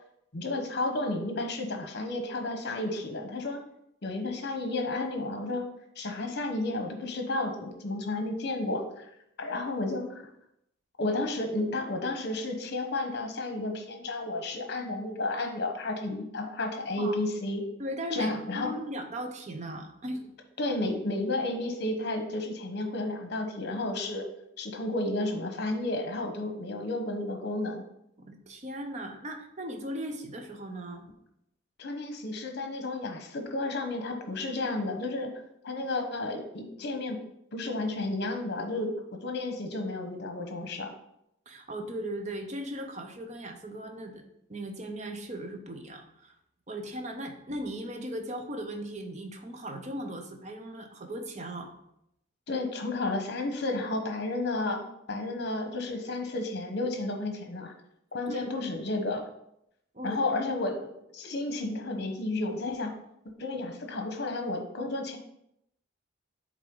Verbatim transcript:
你这个操作你一般是找商业跳到下一题的。他说有一个下一页的按钮啊，我说啥下一页我都不知道，怎么怎么从来没见过。然后我就我当时当我当时是切换到下一个篇章，我是按的那个按钮 part 一啊 part A B C， 对，但是然后两道题呢，对，每每一个 A B C 它就是前面会有两道题，然后是是通过一个什么翻页，然后我都没有用过那个功能。我的天哪，那那你做练习的时候呢？做练习是在那种雅思哥上面，它不是这样的，就是它那个呃界面不是完全一样的，就是我做练习就没有遇到过这种事儿。哦，对对对，真实的考试跟雅思哥那的那个界面确实是不一样。我的天呐，那那你因为这个交互的问题，你重考了这么多次，白扔了好多钱啊！对，重考了三次，然后白扔了白扔了就是三次钱，六千多块钱呢。关键不止这个，然后而且我心情特别抑郁，我在想，这个雅思考不出来，我工作前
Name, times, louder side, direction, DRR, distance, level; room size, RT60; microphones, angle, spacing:
voice 1, 0.3-3.6 4.0-5.6 5.9-9.0 9.4-10.2 11.0-17.6 18.1-18.7 20.6-24.2 24.6-27.8 31.8-35.3 35.6-37.2 37.5-40.9 52.5-57.7 58.1-59.2 60.0-60.8 61.1-62.9 63.4-65.2, left 2 dB, 50° left, 4 dB, 1.0 m, -32 dB
voice 2, 17.8-20.3 28.2-31.1 41.5-46.3 46.7-51.7 58.3-58.5 59.9-60.2, right 1 dB, 35° right, 4 dB, 0.7 m, -38 dB
8.2 x 3.6 x 3.8 m, 0.79 s
head